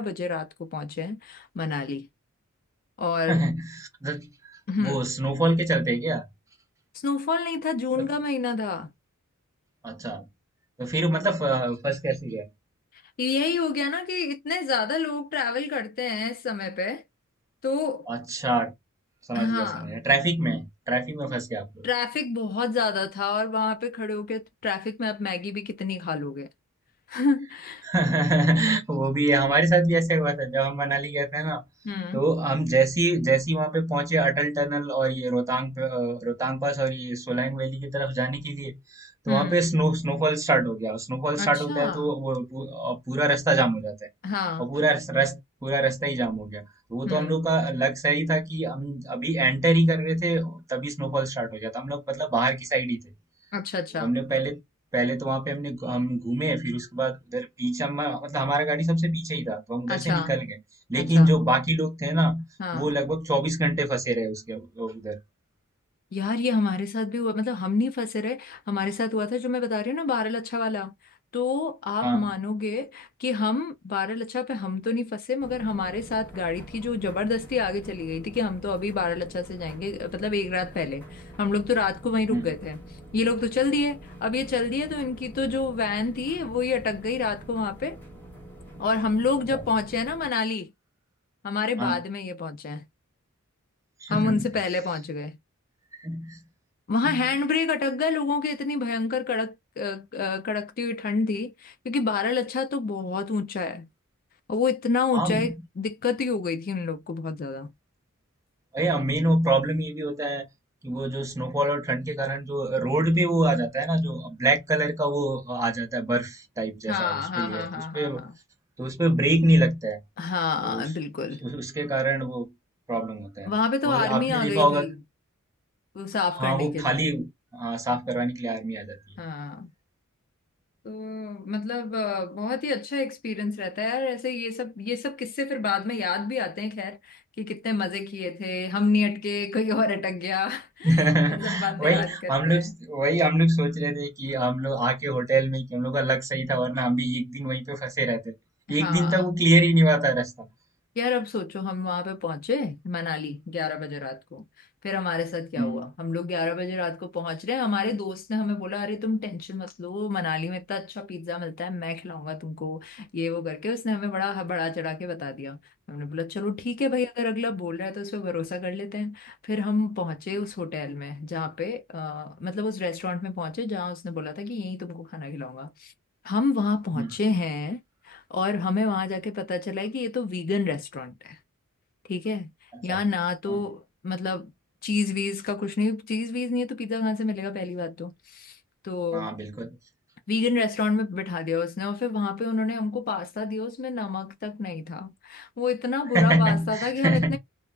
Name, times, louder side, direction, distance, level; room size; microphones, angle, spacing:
voice 1, 0.0-2.1 3.0-3.4 4.7-5.0 6.9-8.9 13.2-17.0 17.6-18.1 19.3-19.9 21.8-26.5 27.1-27.8 31.8-32.2 39.3-39.6 41.4-42.1 44.2-44.6 47.1-47.4 53.5-54.1 59.9-60.3 60.9-61.3 62.6-63.0 66.1-70.9 71.3-82.8 83.1-88.0 88.8-90.7 91.4-92.8 94.1-95.4 96.9-103.9 104.5-107.7 116.9-118.3 120.2-121.4 123.5-124.9 126.0-127.0 129.2-129.7 130.8-141.0 141.3-142.7 148.7-149.2 151.0-165.6 165.9-175.9 176.2-181.4 182.1-182.5 182.8-184.5 184.8-188.6 188.8-189.3 190.3-197.4, left 4 dB, 40° left, 0.4 m, -28 dB
voice 2, 3.3-4.3 4.8-6.2 8.0-8.1 9.8-10.3 10.8-12.5 18.1-18.7 19.3-21.8 27.8-31.6 32.1-44.0 44.6-53.0 54.0-54.6 54.9-60.6 60.9-62.5 62.7-65.2 72.0-72.3 82.3-82.5 89.5-89.6 91.8-92.0 94.0-94.5 96.0-96.4 97.0-97.2 105.1-105.5 108.7-110.4 110.8-118.3 118.8-120.0 120.6-120.9 121.3-122.5 122.9-123.5 123.8-124.9 126.4-129.0 140.8-148.3 148.7-150.3 155.6-155.9 176.9-177.1 182.9-183.0 183.5-183.6 189.1-189.8 196.1-197.4, right 1 dB, 15° right, 0.6 m, -25 dB
sound 1, 75.4-90.3, right 1 dB, 10° left, 1.0 m, -45 dB
3.2 x 2.0 x 2.3 m
head